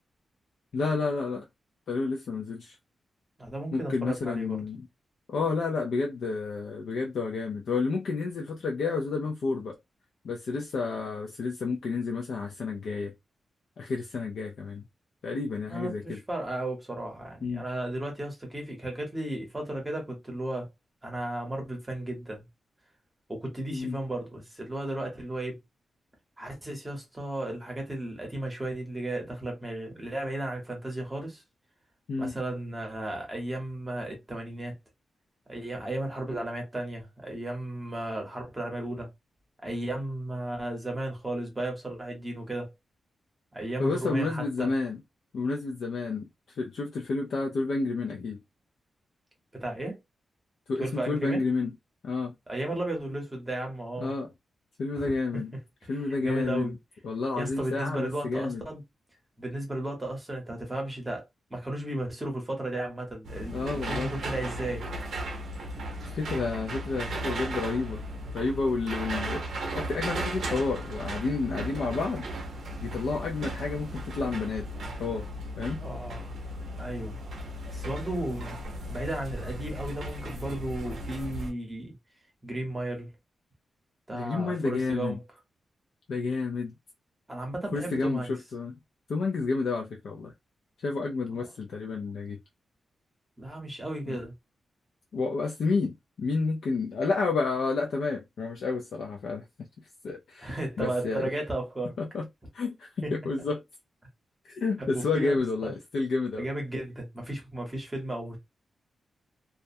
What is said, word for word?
لا لا لا لا، تقريبا لسه ما نزلش. ده ممكن ممكن اتفرج عليه برضه. مثلا. اه لا لا بجد، بجد هو جامد. هو اللي ممكن ينزل الفترة الجاية هو سبايدر مان فور بقى. بس لسه، بس لسه ممكن ينزل مثلا على السنة الجاية، آخر السنة الجاية كمان تقريبا، يعني حاجة زي مش كده. فارقة أوي بصراحة، يعني مم. أنا دلوقتي يا اسطى كيفي كان جات لي فترة كده كنت اللي هو أنا مارفل فان جدا، وكنت دي سي مم. فان برضه، بس اللي هو دلوقتي اللي هو إيه، حاسس يا اسطى الحاجات القديمة شوية دي اللي جاية داخلة دماغي اللي هي بعيدة عن الفانتازيا خالص. مم. مثلا آه، أيام التمانينات، أيام أيام الحرب العالمية التانية، أيام آه، الحرب العالمية الأولى، أيام آه، زمان خالص بقى، أيام صلاح الدين وكده، أيام فبس الرومان بمناسبة حتى. زمان، بمناسبة زمان، ف- شفت الفيلم بتاع تويلف انجري مان أكيد؟ بتاع إيه؟ تو- اسمه اتناشر تويلف أنجري انجري مان. مان. اه. أيام الأبيض والأسود ده يا عم أه. اه الفيلم ده جامد، الفيلم ده جامد أوي. جامد والله يا العظيم، اسطى ساعة بالنسبة بس للوقت جامد. أصلا، بالنسبة للوقت أصلا أنت ما تفهمش ده ما كانوش بيمثلوا في الفترة دي عامة، اه الفيلم ده والله، طلع إزاي. فكرة فكرة فكرة بجد رهيبة، رهيبة. وال وال- أكتر أجمل حاجة في الحوار، وقاعدين قاعدين مع بعض بيطلعوا أجمل حاجة ممكن تطلع من بني آدم، حوار، فاهم؟ اه ايوه. بس برضه بعيدا عن القديم قوي ده، ممكن برضه في جرين مايل ده جرين بتاع مايل ده فورست جامد، جامب. ده جامد. انا عامه فورست بحب توم جامب هانكس. شفته. توم هانكس جامد أوي على فكرة والله، شايفه أجمد اه ممثل تقريبا جه. لا مش قوي كده. و- أصل مين مين ممكن، لا بقى لا تمام، هو مش قوي الصراحة فعلا بس، انت بقى بس انت يعني راجعت افكارك. بالظبط. بس هو وفي يا جامد اسطى، والله، ستيل جامد أوي. جامد جدا، مفيش مفيش فيلم او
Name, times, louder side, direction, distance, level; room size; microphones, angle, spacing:
voice 1, 0.7-1.5 1.9-2.8 3.7-4.9 5.3-9.8 10.2-13.1 13.8-14.8 15.2-16.2 17.4-17.6 23.7-24.0 32.1-32.3 43.8-45.0 45.3-48.4 50.7-51.7 52.0-52.3 54.0-54.3 54.8-55.5 55.9-56.7 57.0-58.6 63.5-64.1 66.1-68.0 68.3-72.2 72.8-74.7 75.0-75.3 75.6-75.8 84.1-85.2 86.1-86.7 87.7-88.8 89.1-90.3 90.8-92.4 94.1-94.2 95.1-99.4 100.0-101.3 102.0-102.2 102.5-103.6 104.5-106.5, left 4 dB, 65° left, 0.4 m, -30 dB
voice 2, 3.4-4.6 15.7-20.7 21.0-22.4 23.3-25.6 26.4-31.4 32.2-34.7 35.5-39.1 39.6-42.7 43.5-44.7 49.5-50.0 50.8-51.4 52.5-54.1 55.0-55.1 55.9-56.7 57.4-58.8 59.4-61.2 61.5-64.8 75.8-76.3 76.7-77.2 77.7-78.6 78.9-82.0 82.4-83.1 84.1-85.2 87.3-88.3 93.4-94.3 100.4-102.0 103.0-103.1 104.9-105.7 106.4-108.4, right 1 dB, 15° right, 0.8 m, -34 dB
sound 1, 63.2-81.5, right 1 dB, 65° right, 0.6 m, -36 dB
2.3 x 2.1 x 2.5 m
wide cardioid pair, 180°, 0 cm